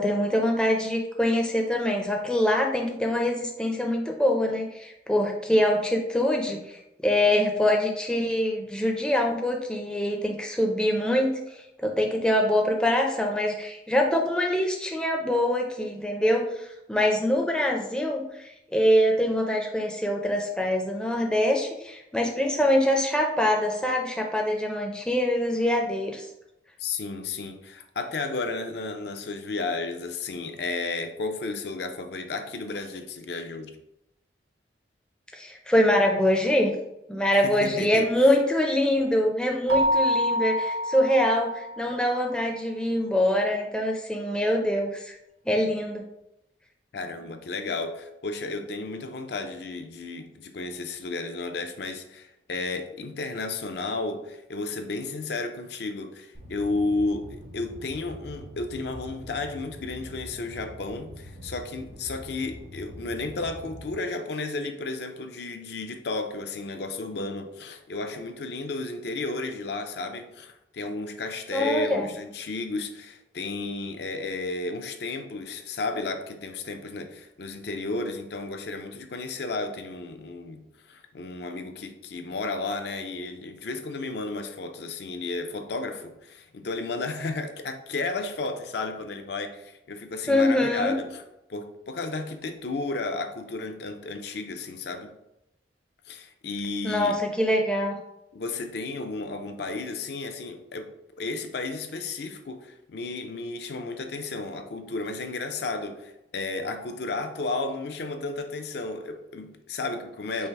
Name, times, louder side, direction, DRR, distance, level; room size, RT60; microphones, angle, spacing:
voice 1, 0.0-26.3 35.3-36.7 37.1-45.1 45.5-46.0 71.5-72.1 90.3-91.0 96.8-98.0, left 1 dB, 5° left, 1 dB, 0.4 m, -24 dB
voice 2, 26.8-33.7 37.4-38.4 46.9-91.2 91.5-95.1 96.1-97.2 98.3-100.9 101.2-110.5, left 3 dB, 65° left, 6 dB, 0.5 m, -33 dB
Keyboard (musical), 39.7-42.1, equal, 65° right, 0.6 m, -27 dB
sound 1, 56.3-64.0, equal, 85° right, 1.0 m, -44 dB
5.4 x 2.0 x 4.5 m, 0.87 s
head